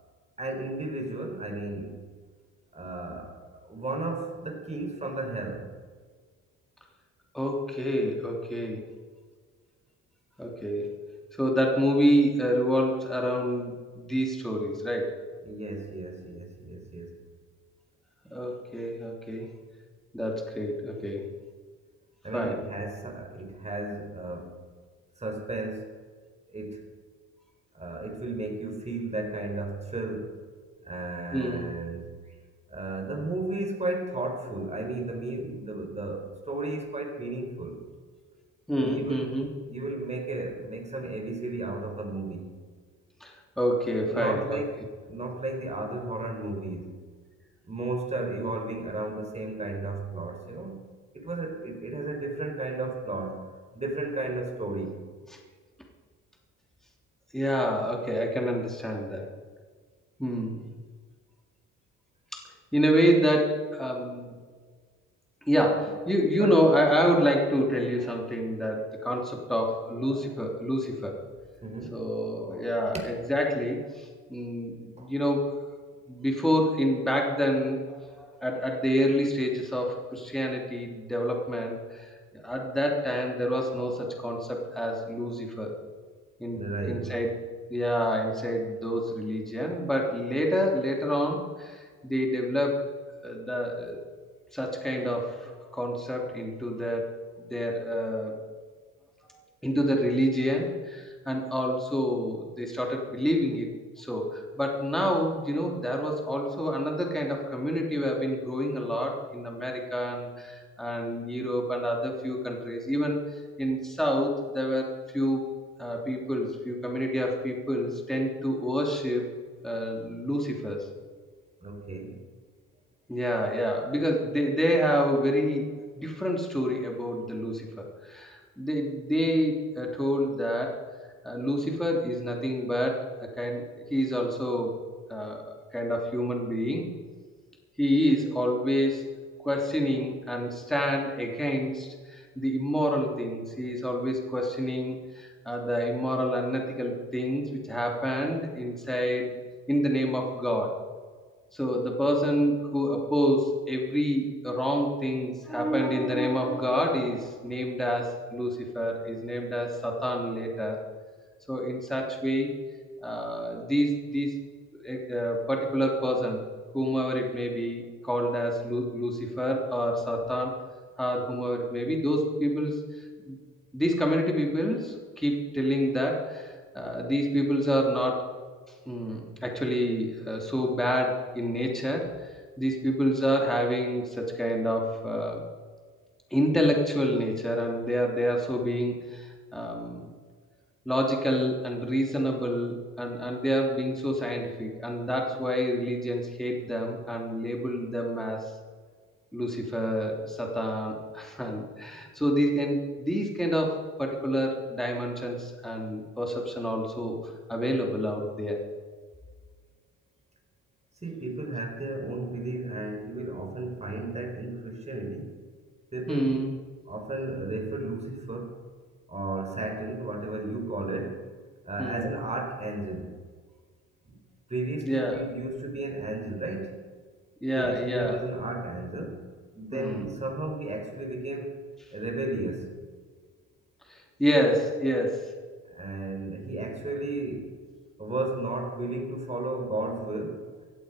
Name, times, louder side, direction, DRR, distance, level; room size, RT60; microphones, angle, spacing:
voice 1, 0.4-2.0 2.7-5.7 15.4-17.2 22.2-24.6 25.2-25.9 26.5-26.8 27.7-30.3 30.8-32.1 32.7-37.8 38.8-39.4 39.7-42.5 44.0-44.7 45.1-46.9 47.7-50.8 51.1-53.5 53.7-54.9 66.4-66.6 71.6-72.0 75.0-75.1 86.5-87.1 121.6-122.2 211.0-215.3 215.9-216.4 216.9-218.5 219.1-221.2 221.7-223.2 224.1-224.2 224.5-226.8 227.5-229.2 229.5-231.6 231.9-232.7 235.7-237.5 238.0-240.4, right 2 dB, 20° right, 3 dB, 4.6 m, -34 dB
voice 2, 7.3-8.8 10.4-10.9 11.3-15.1 18.3-19.5 20.1-21.2 22.3-22.6 31.3-31.7 38.7-39.5 43.2-44.6 57.3-59.3 60.2-60.7 62.3-62.4 62.7-64.3 65.4-71.1 71.9-75.6 76.1-82.2 82.4-85.7 86.4-86.6 86.9-87.3 87.7-94.0 94.5-98.4 99.6-103.7 104.0-115.4 115.8-119.3 119.6-120.8 123.1-130.8 131.2-134.7 135.1-136.9 137.8-139.0 139.4-149.4 149.7-150.7 151.5-160.8 161.5-162.5 163.0-164.3 164.8-166.4 166.7-170.5 171.0-173.4 173.7-178.3 178.9-185.4 186.3-190.1 190.8-198.5 199.3-208.6 216.1-216.6 221.8-222.1 224.9-225.2 227.4-228.2 229.7-230.0 233.9-235.3, equal, ahead, -1 dB, 3.2 m, -28 dB
16.5 x 15.0 x 5.2 m, 1.5 s
cardioid pair, 90°, 30 cm